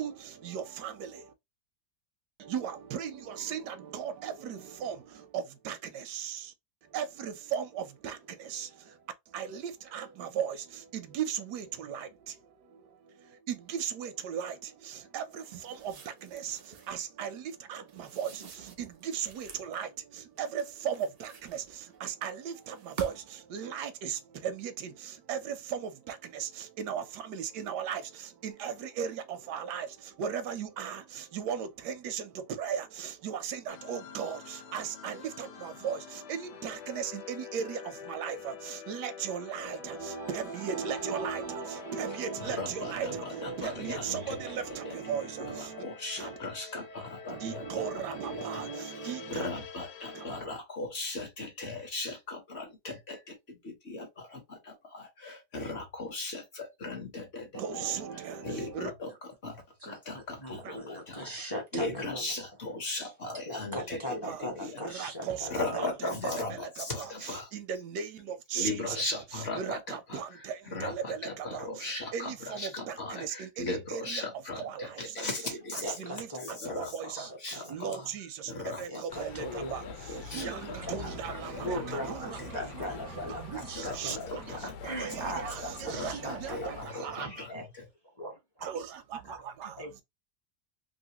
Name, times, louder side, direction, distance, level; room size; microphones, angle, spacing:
voice 1, 0.0-1.3 2.4-6.5 6.8-45.8 46.2-46.4 47.3-49.5 50.1-50.3 57.5-58.9 60.6-60.8 63.8-63.9 64.2-64.5 64.8-74.2 74.5-75.3 75.7-87.3 88.6-89.9, right 8 dB, 85° right, 1.2 m, -37 dB
sound 1, 15.3-17.0 17.9-19.7 20.4-22.0 22.6-23.5, right 7 dB, 60° right, 0.6 m, -46 dB
sound 2, 33.7-50.4, left 6 dB, 90° left, 1.2 m, -47 dB
voice 2, 42.4-58.0 58.4-64.8 65.5-67.5 68.5-70.4 70.7-76.1 76.4-78.1 78.5-79.5 79.8-80.8 81.3-81.8 82.4-82.5 83.7-85.3 85.8-87.9, left 2 dB, 50° left, 0.9 m, -39 dB
voice 3, 59.8-62.3 62.9-63.1 63.4-65.9 75.8-78.1 78.9-80.2 80.8-87.7 88.0-88.7 89.3-89.4 89.8-90.0, left 1 dB, 20° left, 0.6 m, -40 dB
sound 3, 79.1-86.9, left 6 dB, 70° left, 1.0 m, -45 dB
3.1 x 2.6 x 2.8 m
omnidirectional pair, 1.7 m